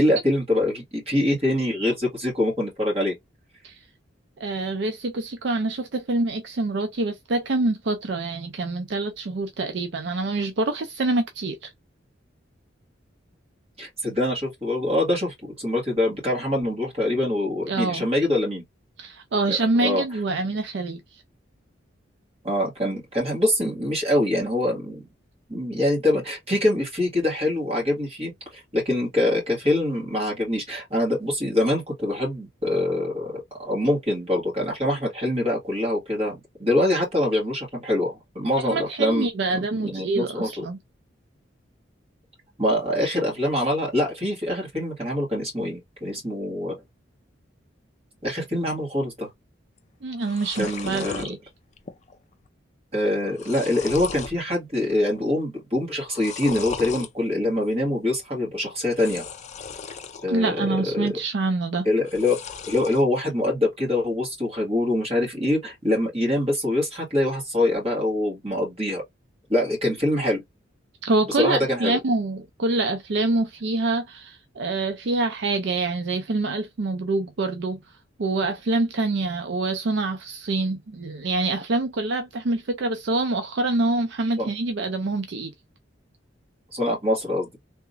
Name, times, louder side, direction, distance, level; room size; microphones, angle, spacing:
voice 1, 0.0-3.1 13.8-18.6 19.5-20.0 22.4-25.0 25.5-40.6 42.6-46.8 48.2-49.3 50.6-51.3 52.9-59.2 60.2-61.1 61.8-69.0 69.5-70.4 71.4-72.0 84.4-84.5 86.7-87.5, left 1 dB, 30° right, 1.8 m, -24 dB
voice 2, 4.4-11.7 17.7-18.0 19.0-21.2 38.7-40.8 50.0-51.4 60.3-61.9 71.0-77.8 78.2-85.5, right 2 dB, 65° right, 0.5 m, -26 dB
sound 1, 49.8-49.9 50.1-51.3 51.8-52.2 52.4-52.5 53.1-54.4 54.8-55.3 56.0-57.1 58.9-60.2 60.7-61.3 62.0-63.0, left 5 dB, 35° left, 0.4 m, -37 dB
3.6 x 2.9 x 2.5 m
head